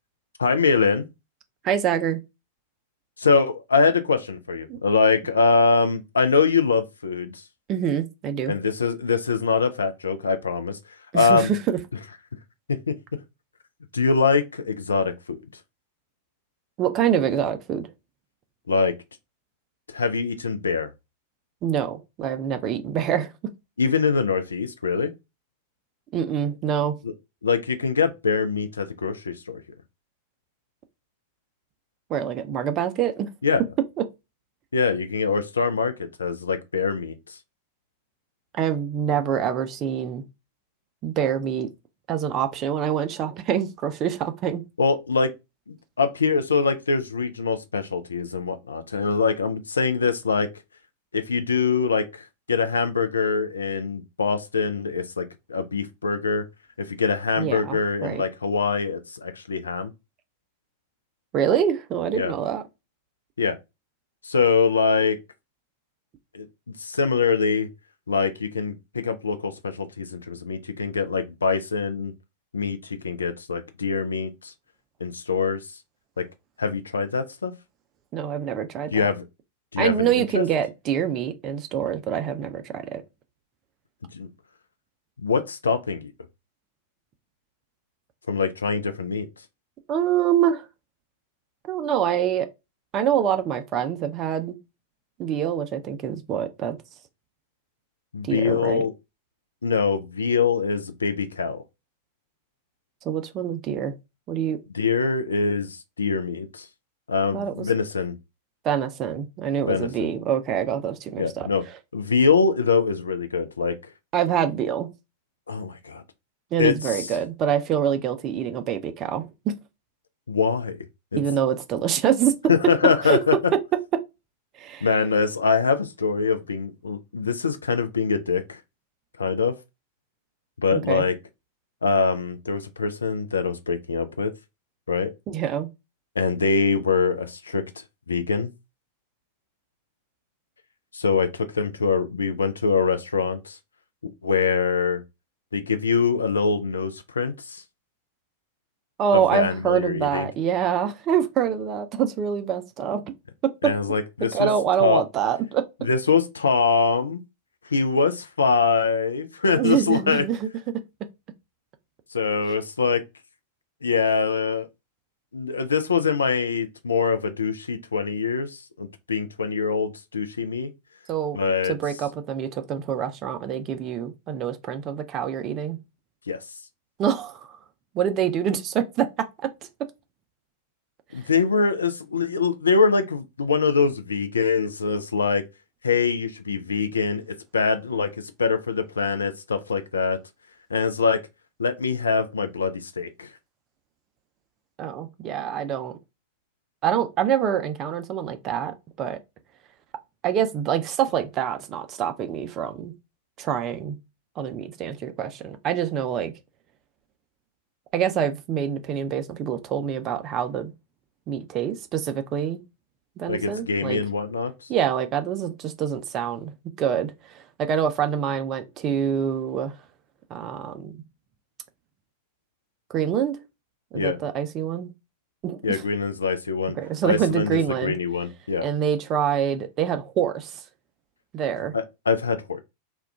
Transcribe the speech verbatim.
Hi, Malin. Hi, Zagger. So I had a question for you. Like, um, I know you love foods, Mm-hmm, I do. and this is this is not a fat joke, I promise. Um, do you like exotic food? What kind of exotic food? Like, have you eaten bear? No, I've never eaten bear. Even in the Northeast, really? Mm-mm, no. Like, you can get bear meat at the grocery store here. Where, like at Market Basket? Yeah. Yeah, you can get, or Star Market has like bear meat. I've never ever seen bear meat as an option when I went shopping, grocery shopping. Well, like up here, so like there's regional specialties and whatnot. And like I'm saying this like if you do like get a hamburger in Boston, it's like a beef burger. If you get a Yeah, hamburger in right. like Hawaii, it's actually ham. Really? Oh, I didn't Yeah. know that. Yeah. So like it- similarly, like you can pick up local specialties in terms of meat. You can get like bison meat, you can get like deer meat in stores. Like, have you tried that stuff? No, I've never tried Do you that. have do you I have know any you can interest? get deer meat in stores, but I have never tried it. Do you- What's stopping you from like trying different meats? Um, I don't know. I I know a lot of my friends have had veal, which I think is what that's deer, right? Veal, no, veal is baby cow. So which one's deer? What do you Deer is deer meat. I Um, thought it was venison, venison. I knew it was a venison. V. Okay, I got those two Yeah, mixed up. no, veal though is really good. Like, I've had veal. oh my God, It is very it's good, but I feel really guilty eating a baby cow, why even it's though it's delicious. man, as I have a story of being, this is kind of being a dick, kind of, but Okay. like, um, there was a person that I was breaking up with, right? Yeah. And they were a strict vegan. So I took them to a, we went to a restaurant where they give you a little nose prints Oh, of the I've animal heard you're of that. eating. Yeah, I've heard of that. That's really messed up. And I was like, Like this I was don't I don't want Tom. that. This was Tom. He was five. It's like, so it's like, yeah, uh, this was in my more of a douchey twenty years, being twenty year old douchey me. So to But break up with them, you took them to a restaurant where they give you a nose print of the cow you're eating. yes, What did they do to deserve that? they were as they were like one of those vegans as like, hey, you should be vegan. It's bad, like it's better for the planet, stuff like that. And it's like, let me have my bloody steak. Oh, yeah, I don't I don't I've never encountered someone like that, but I guess like stuff like that's not stopping me from trying other meats to answer your question. I just know like I guess I've made an opinion based on people have told me about how the meat tastes, specifically Like it's venison. gamey and Like, whatnot. yeah, like that doesn't just doesn't sound good. Like I know a friend of mine went to um Greenland. Is that Yeah. the icy one? Yeah, Greenland's the icy one. Okay, so they went to Iceland is the Greenland grainy one. Yeah. and they tried they had horse there. I, I've had horse.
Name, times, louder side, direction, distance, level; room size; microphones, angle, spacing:
voice 1, 0.4-1.1 3.2-7.4 8.5-10.8 11.1-11.5 12.7-12.9 13.9-15.4 18.7-19.0 19.9-20.9 23.8-25.1 27.0-27.1 27.4-29.6 33.4-33.6 34.7-37.4 44.8-45.3 45.7-50.5 51.1-56.4 56.8-59.9 62.1-62.3 63.4-63.6 64.2-65.2 66.3-66.5 66.8-67.7 68.1-72.1 72.5-74.5 75.0-75.6 76.2-76.3 76.6-77.5 78.9-79.2 79.7-80.4 84.1-84.3 85.2-86.1 88.3-89.3 98.1-98.9 99.6-101.6 104.7-106.7 107.1-108.2 109.7-110.1 111.2-111.6 111.9-113.8 115.5-116.0 116.6-117.1 120.3-120.8 121.1-121.2 122.5-123.3 124.8-128.6 129.2-129.6 130.6-131.2 131.8-134.3 134.9-135.1 136.2-137.6 138.1-138.5 140.9-143.6 144.2-145.0 145.5-147.6 149.1-150.3 153.6-154.5 154.8-155.0 155.8-157.2 157.7-160.2 162.1-163.0 163.8-164.7 165.3-170.7 171.4-171.7 176.3-176.4 181.1-185.4 185.8-190.2 190.7-191.2 191.6-193.3 213.3-214.5 223.9-224.2 225.6-226.8 227.0-228.7 231.7-232.6, left 5 dB, 75° left, 0.3 m, -23 dB
voice 2, 1.6-2.2 4.7-4.8 7.7-8.5 11.1-11.8 16.8-17.9 21.6-23.3 26.1-27.0 32.1-33.3 38.5-40.2 41.0-41.7 42.1-44.6 57.4-58.2 61.3-62.6 78.1-79.1 79.8-83.0 89.9-90.7 91.6-92.5 92.9-94.6 95.2-96.8 98.2-98.8 103.0-103.9 104.3-104.6 107.3-107.7 108.6-111.5 114.1-114.9 116.5-119.5 121.1-122.3 123.0-123.2 124.6-124.9 130.7-131.0 135.3-135.7 149.0-153.1 154.3-155.6 159.6-160.5 171.1-171.4 171.7-175.8 177.0-177.6 177.9-179.1 194.8-196.0 196.8-199.2 200.2-202.9 203.4-204.0 204.4-206.3 207.9-210.7 211.3-212.6 213.2-214.0 214.7-216.5 216.8-219.8 220.3-221.0 222.9-223.4 223.9-224.9 225.4-225.8 226.7-228.0 228.6-230.6 231.3-231.7, right 9 dB, 35° right, 0.4 m, -25 dB
2.3 x 2.2 x 3.4 m
figure-of-eight pair, 90°, 0 cm